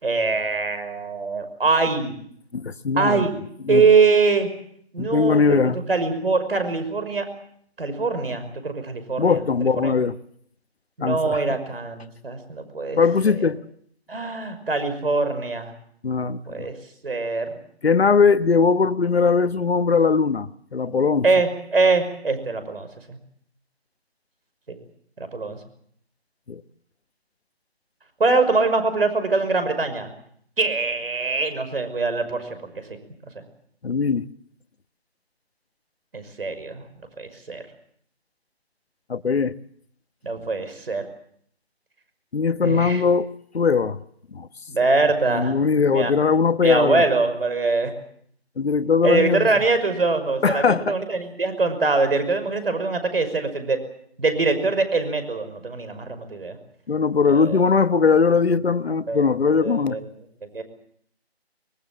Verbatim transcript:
Eh, ay, ay, eh, no, no tengo ni idea. California, California, California, yo creo que California. Boston, California. No era Kansas, no puede ¿Cuál ser. pusiste? California. No. Puede ser. ¿Qué nave llevó por primera vez un hombre a la luna? El Apolo once. Eh, eh, este, el Apolo once, sí. Sí, el Apolo once. ¿Cuál es el automóvil más popular fabricado en Gran Bretaña? ¿Qué? No sé, voy a darle al Porsche porque sí, no sé. El Mini. En serio, no puede ser. La pegué. No puede ser. ¿Quién es Fernando Trueba? No sé. Berta. No, ni idea, voy a tirar algunos pegados. Mi abuelo, porque... El director de, el director de la niña de tus ojos, la cosa bonita de te has contado. El director de mujeres transporta un ataque de celos. El de, del director de El Método. No tengo ni la más remota idea. Bueno, pero el último no es porque ya yo le di esta. Bueno, creo yo que no.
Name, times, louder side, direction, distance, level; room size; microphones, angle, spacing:
voice 1, 0.0-2.1 3.0-3.3 3.7-4.5 4.9-5.6 5.9-7.3 7.8-9.9 11.0-13.3 14.1-15.7 16.5-16.8 17.0-17.5 21.2-23.2 25.2-25.6 28.2-30.1 30.6-32.7 36.1-36.8 37.2-37.6 40.2-41.0 42.6-43.0 44.7-45.5 45.9-46.1 46.6-47.9 49.0-53.8 54.2-56.6 57.3-57.6 59.1-59.2 59.6-60.0 60.5-60.6, right 3 dB, 60° right, 5.8 m, -23 dB
voice 2, 2.5-3.3 3.6-3.8 5.0-5.8 9.2-10.2 11.0-11.4 13.0-13.6 16.0-16.7 17.8-21.3 26.5-26.6 33.8-34.3 39.1-39.5 42.3-43.3 43.5-44.0 44.3-44.5 45.3-47.0 48.6-49.5 50.4-51.0 56.9-60.0, left 5 dB, 70° left, 1.3 m, -20 dB
24.0 x 21.5 x 7.6 m
figure-of-eight pair, 165°, 32 cm